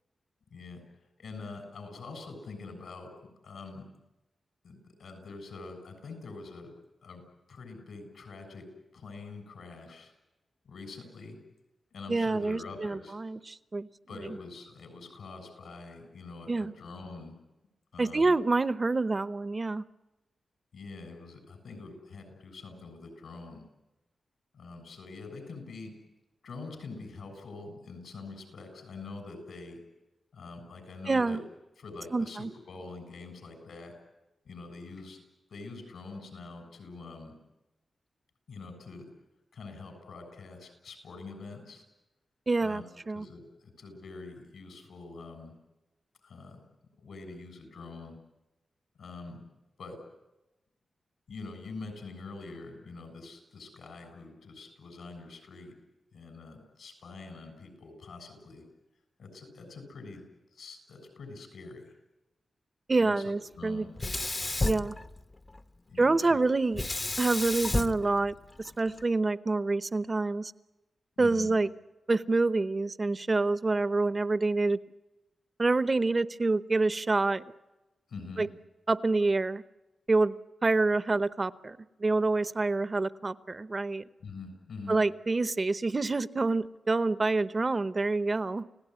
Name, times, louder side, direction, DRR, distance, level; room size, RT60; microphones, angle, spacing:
voice 1, 0.5-0.8 1.2-3.8 4.6-6.7 7.0-7.2 7.5-8.7 8.9-10.1 10.6-11.4 11.9-13.2 14.1-17.4 17.9-18.3 20.7-23.6 24.5-26.0 26.4-29.8 30.3-31.4 31.8-34.0 34.4-35.2 35.5-37.4 38.5-39.1 39.5-41.8 42.6-42.8 43.1-45.5 46.2-46.6 47.0-48.2 49.0-49.4 49.8-50.0 51.3-55.8 56.1-58.7 59.2-60.2 60.5-61.9 63.0-63.9 65.9-66.4 71.2-71.5 78.1-78.5 84.2-85.0, left 3 dB, 85° left, 6 dB, 7.2 m, -45 dB
voice 2, 12.1-13.9 16.5-16.7 18.0-19.8 31.1-31.4 32.1-32.5 42.5-43.3 62.9-63.8 64.6-64.9 66.0-66.8 67.2-70.5 71.2-71.7 72.1-74.8 75.6-77.4 78.4-78.5 78.9-79.6 80.1-80.3 80.6-84.0 84.9-88.6, right 3 dB, 30° right, 14 dB, 0.8 m, -27 dB
Sink (filling or washing), 64.0-65.6 66.7-69.0, left 2 dB, 25° left, 0.8 m, -32 dB
30.0 x 17.0 x 9.6 m, 1.0 s
wide cardioid pair, 105°, 0 cm